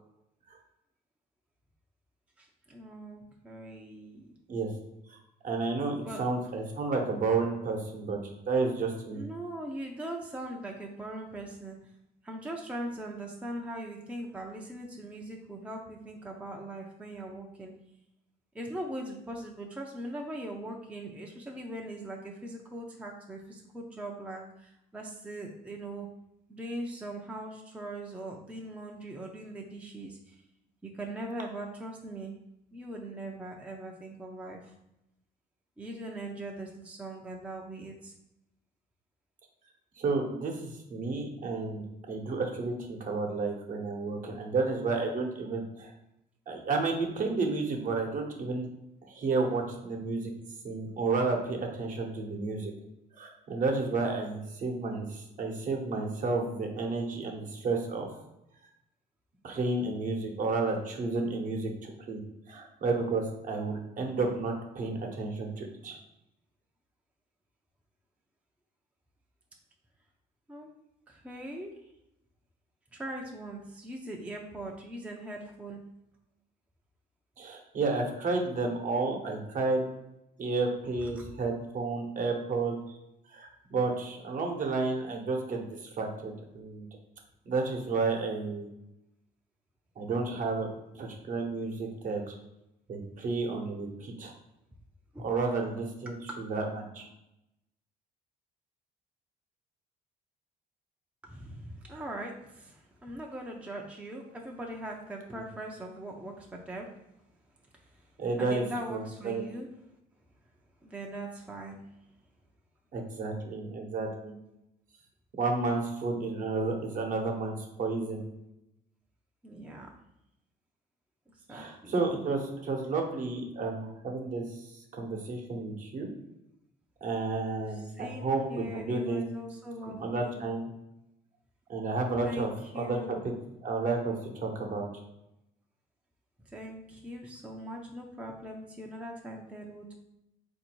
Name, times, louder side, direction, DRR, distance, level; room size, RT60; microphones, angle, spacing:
voice 1, 2.4-4.3 6.0-6.2 9.1-11.8 12.2-17.7 18.5-26.1 26.5-30.4 30.8-32.4 32.7-34.7 35.8-38.1 70.5-70.7 71.1-71.7 72.9-75.8 81.0-81.2 95.1-95.3 101.2-106.9 107.9-108.1 108.4-109.7 110.8-111.8 119.4-119.9 121.5-122.0 127.7-130.5 132.2-133.3 136.5-140.0, right 1 dB, 5° right, 0 dB, 0.5 m, -41 dB
voice 2, 5.1-8.2 8.5-9.2 40.0-41.8 42.1-45.9 46.5-48.7 49.1-50.3 50.6-52.7 53.1-58.2 59.4-62.2 62.5-66.0 77.4-79.8 80.4-82.8 83.3-86.9 87.5-88.7 90.0-90.7 90.9-92.3 92.9-94.3 95.2-97.1 101.9-102.0 108.2-108.6 108.9-109.4 112.9-114.3 115.4-118.2 121.5-126.1 127.0-129.2 129.8-130.7 131.7-133.3 133.6-134.9, right 3 dB, 50° right, 2 dB, 1.0 m, -31 dB
4.1 x 2.7 x 4.5 m, 0.87 s
cardioid pair, 110°, 17 cm